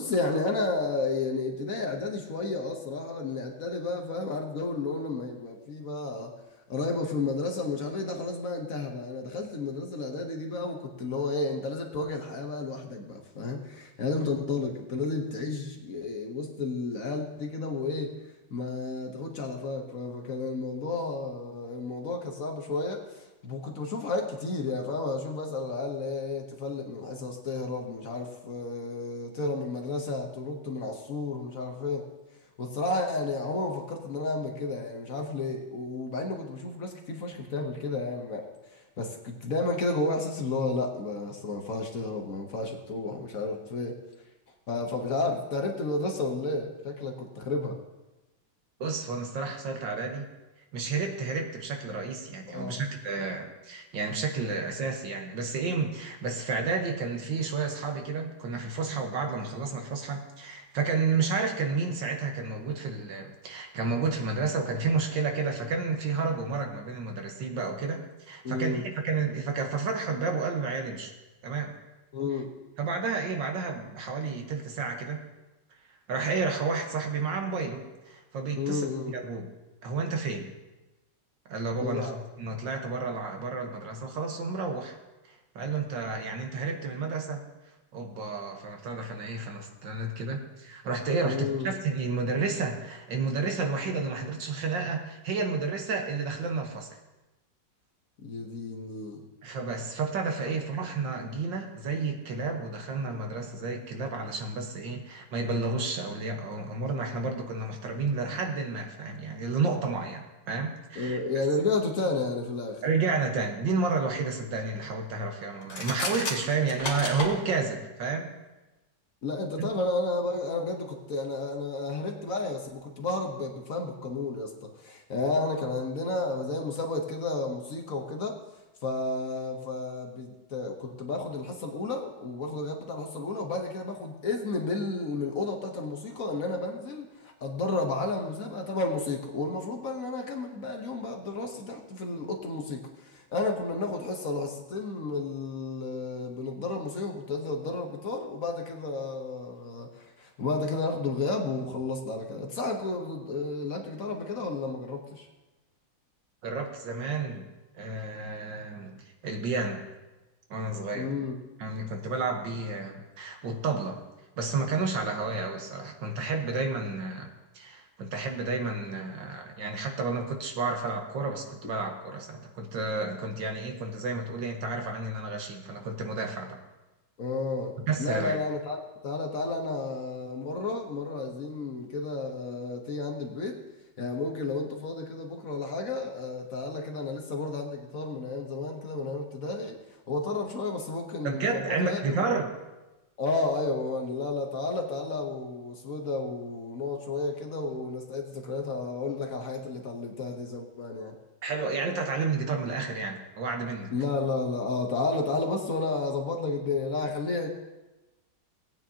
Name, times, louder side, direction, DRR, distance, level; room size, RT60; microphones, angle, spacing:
voice 1, 0.0-6.3 6.7-18.1 18.5-32.0 32.6-43.9 44.7-47.8 52.5-52.8 68.4-68.9 72.1-72.5 78.6-79.1 81.8-82.1 91.2-91.7 98.2-99.2 100.4-100.5 110.9-112.8 119.2-128.4 128.8-155.3 160.9-161.4 177.2-183.6 184.0-189.8 190.1-192.2 193.2-201.2 203.9-207.5, left 3 dB, 55° left, 2 dB, 1.3 m, -32 dB
voice 2, 48.8-50.3 50.7-68.0 68.3-71.1 71.4-71.8 72.8-75.2 76.1-79.5 79.8-80.5 81.5-85.0 85.6-87.4 87.9-96.9 99.4-111.4 112.8-118.3 119.6-119.7 156.4-157.5 157.7-159.0 159.2-159.8 160.5-161.1 161.6-164.0 164.4-167.3 167.5-176.6 177.9-178.4 191.2-192.5 201.4-203.9, right 4 dB, 80° right, 4 dB, 1.9 m, -31 dB
sound 1, 115.6-117.3, left 2 dB, 70° left, 2.4 m, -32 dB
18.0 x 9.0 x 2.8 m, 1.1 s
omnidirectional pair, 2.0 m